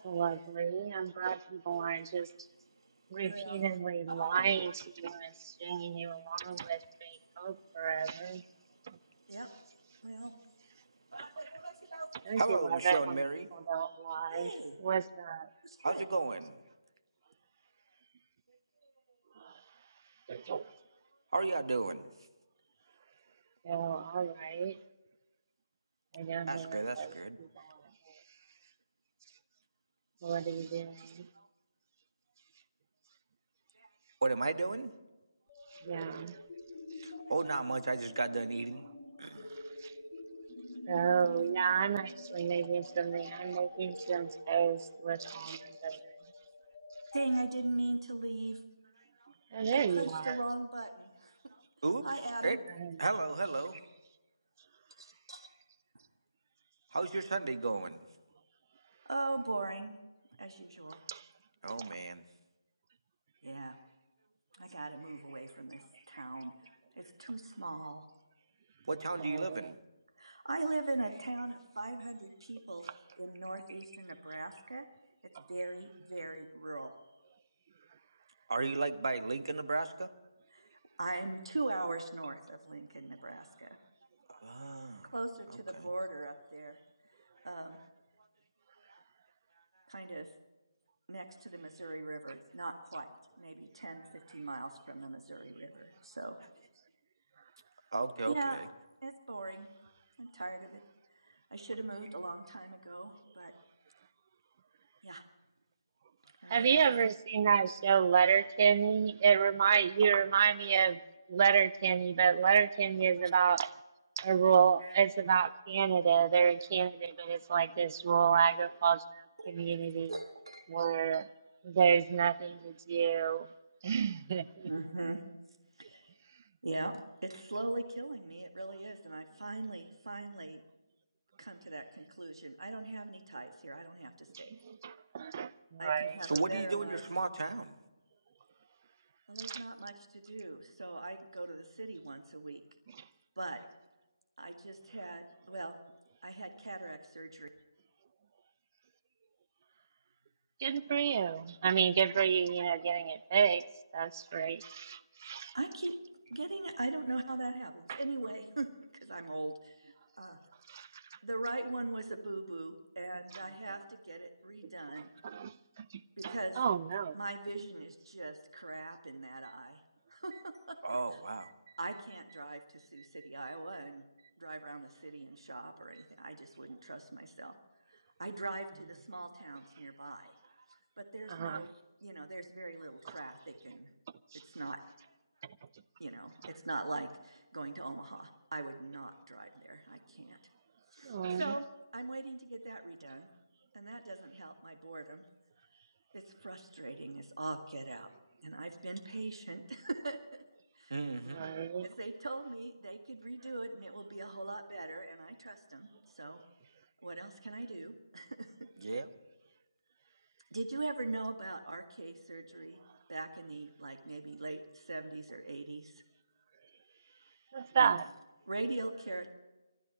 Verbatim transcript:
Lovely. I'm glad people aren't just repeatedly lying to you and stringing you along with fake hope forever. Yep. Well. Don't you Hello, love it Michelle and when Mary. people don't lie? Hey. What's that? How's it going? How are y'all doing? Oh, all right. I don't that's good, that's good. What are you doing? What am I doing? Yeah. Oh, not much. I just got done eating. Oh, yeah, I'm actually making something. I'm making some toast with almond butter. Dang, I didn't mean to leave. Oh, there I you pushed are. the wrong button. Oops. Hi, Adam. It, hello, hello. How's your Sunday going? Oh, boring, as usual. Oh, man. Yeah, I gotta move away from this town. It's too small. What town do you live in? I live in a town of five hundred people in northeastern Nebraska. It's very, very rural. Are you like by Lincoln, Nebraska? I'm two hours north of Lincoln, Nebraska. Ah, Closer to okay. the border up there. Um, kind of next to the Missouri River. Not quite. Maybe ten, fifteen miles from the Missouri River. So, okay, okay. Yeah, it's boring. I'm tired of it. I should have moved a long time ago, but yeah. Have you ever seen that show Letterkenny? It remind you remind me of Letterkenny, but Letterkenny is about a rural. It's about Canada. They're in Canada, but it's like this rural agricultural community where there's nothing to do. mm-hmm. Yeah, it's slowly killing me. It really is, and I finally, finally come to that conclusion. I don't have any ties here. I don't have to stay. Right. So what do you do in your small town? Well, there's not much to do, so I go to the city once a week. But I just had, well, I had cataract surgery. Good for you. I mean, good for you, you know, getting it fixed. That's great. I keep getting it. I don't know how that happens. Anyway, because I'm old. Uh, the right one was a boo-boo, and I have to get it redone because oh, no. my vision is just crap in that eye. Oh, wow. I can't drive to Sioux City, Iowa, and drive around the city and shop or anything. I just wouldn't trust myself. I drive to the small towns nearby, but there's uh-huh. no, you know, there's very little traffic, and it's not, you know, it's not like going to Omaha. I would not drive there. I can't. Mm. So I'm waiting to get that redone, and that doesn't help my boredom. It's frustrating as all get out, and I've been patient. mm-hmm. As they told me they could redo it, and it will be a whole lot better, and I trust them. So what else can I do? Yeah. Did you ever know about R K surgery back in the, like, maybe late seventies or eighties? What's that? Radial care.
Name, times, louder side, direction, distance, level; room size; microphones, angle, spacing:
voice 1, 0.0-2.3 3.1-8.4 8.9-9.0 12.3-13.2 13.7-14.5 14.8-15.5 19.4-19.5 20.3-20.7 23.6-24.8 26.1-27.8 30.2-31.3 35.8-36.4 39.8-39.9 40.9-46.1 49.5-50.4 52.8-52.9 61.1-61.2 61.7-61.8 69.2-69.7 106.5-111.0 111.3-113.7 114.2-120.1 120.7-121.3 121.6-123.5 123.8-124.7 134.3-136.2 139.4-139.6 150.6-153.6 153.9-155.5 157.9-158.0 160.7-161.0 165.2-165.9 166.2-167.1 181.3-181.6 183.1-183.2 184.3-184.4 191.0-191.5 201.3-201.9 217.5-218.1, right 7 dB, 35° right, 0.4 m, -30 dB
voice 2, 3.2-3.6 9.3-9.5 10.0-10.3 14.3-14.8 15.6-16.0 47.1-48.6 49.7-51.5 52.0-52.6 55.0-55.5 59.0-59.9 60.4-61.0 63.4-63.8 64.6-66.5 67.0-68.0 70.2-74.8 75.2-76.9 80.5-83.8 85.1-86.8 87.4-87.8 89.9-90.3 91.1-93.1 93.4-96.4 98.3-98.6 99.0-99.7 100.2-100.8 101.2-103.5 105.0-105.2 106.4-106.8 114.8-115.0 118.3-118.6 119.4-119.8 120.1-120.8 124.6-125.2 125.8-126.1 126.6-130.6 131.4-134.5 135.8-137.0 139.3-142.6 143.4-143.6 144.4-145.8 146.2-147.5 155.5-156.0 156.3-158.7 159.0-160.4 161.2-165.3 166.2-166.6 167.1-169.8 170.1-170.8 171.1-171.2 171.8-174.0 174.4-177.5 177.9-180.3 180.7-181.7 182.0-183.9 184.5-184.8 186.0-190.4 190.9-191.6 191.9-193.3 193.7-195.2 196.1-198.1 198.4-200.4 200.7-201.0 201.8-205.9 206.1-206.4 207.0-208.5 210.5-212.8 213.1-216.0 217.8-218.0 218.5-219.3, right 2 dB, 90° right, 1.7 m, -40 dB
voice 3, 4.1-4.4 11.1-13.5 15.8-16.6 21.3-22.1 26.5-27.4 34.2-34.9 37.0-38.8 39.2-39.5 51.8-52.0 52.4-52.6 53.0-53.8 56.9-58.0 61.6-62.2 68.9-69.8 78.5-80.1 84.3-85.1 85.8-85.9 88.9-89.0 97.9-98.7 136.3-137.7 170.8-171.5 200.9-201.4 208.8-209.1, right 3 dB, 70° right, 1.3 m, -34 dB
sound 1, 35.5-47.4, left 1 dB, 45° left, 2.9 m, -47 dB
30.0 x 13.5 x 3.0 m
figure-of-eight pair, 165°, 2 cm